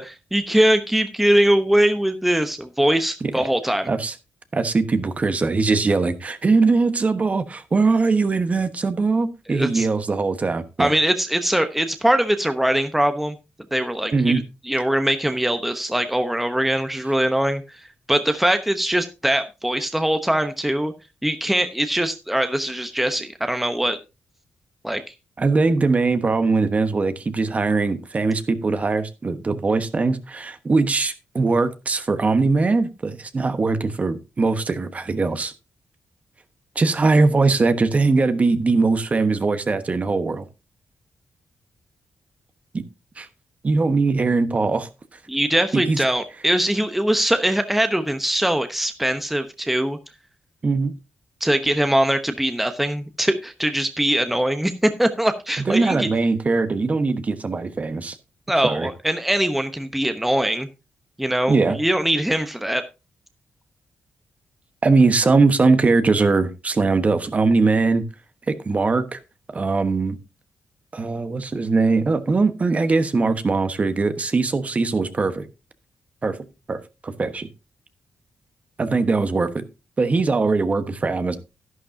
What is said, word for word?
you can't keep getting away with this voice yeah, the whole time. I've, I see people criticize. He's just yelling, "Invincible! Where are you, Invincible?" He it's, yells the whole time. I mean, it's it's a it's part of it's a writing problem that they were like, mm-hmm. you you know, we're gonna make him yell this like over and over again, which is really annoying. But the fact it's just that voice the whole time too, you can't. It's just all right. This is just Jesse. I don't know what like. I think the main problem with Invincible, they keep just hiring famous people to hire the, the voice things, which works for Omni-Man, but it's not working for most everybody else. Just hire voice actors. They ain't got to be the most famous voice actor in the whole world. You, you don't need Aaron Paul. You definitely He's, don't. It was he. It was so, it had to have been so expensive too. Mm-hmm. To get him on there to be nothing, to to just be annoying. like, They're like not a get, main character. You don't need to get somebody famous. No, Sorry. and anyone can be annoying. You know, yeah. You don't need him for that. I mean, some some characters are slam dunks. Omni-Man, heck, Mark. Um, uh, what's his name? Oh, well, I guess Mark's mom's pretty good. Cecil, Cecil was perfect, perfect, perfect, perfection. I think that was worth it. But he's already working for Amazon.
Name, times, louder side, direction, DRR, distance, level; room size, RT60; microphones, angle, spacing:
voice 1, 0.0-3.9 9.5-9.9 10.8-13.3 13.7-17.8 18.1-20.9 21.2-24.0 24.8-25.0 45.3-50.0 51.4-56.1 58.5-60.7 61.2-62.8, right 1 dB, 5° right, 8 dB, 0.9 m, -22 dB
voice 2, 4.5-10.9 14.1-14.4 25.4-35.5 36.7-40.4 42.7-42.8 43.2-43.3 43.6-44.9 45.7-46.0 50.6-50.9 55.7-58.2 58.6-58.9 61.5-61.8 64.8-68.0 68.5-69.2 69.5-70.2 70.9-75.5 76.2-76.4 76.7-77.5 78.8-79.6 80.0-81.4, right 3 dB, 35° right, 10 dB, 1.2 m, -21 dB
11.5 x 11.0 x 2.7 m, 0.27 s
cardioid pair, 90°, 4 cm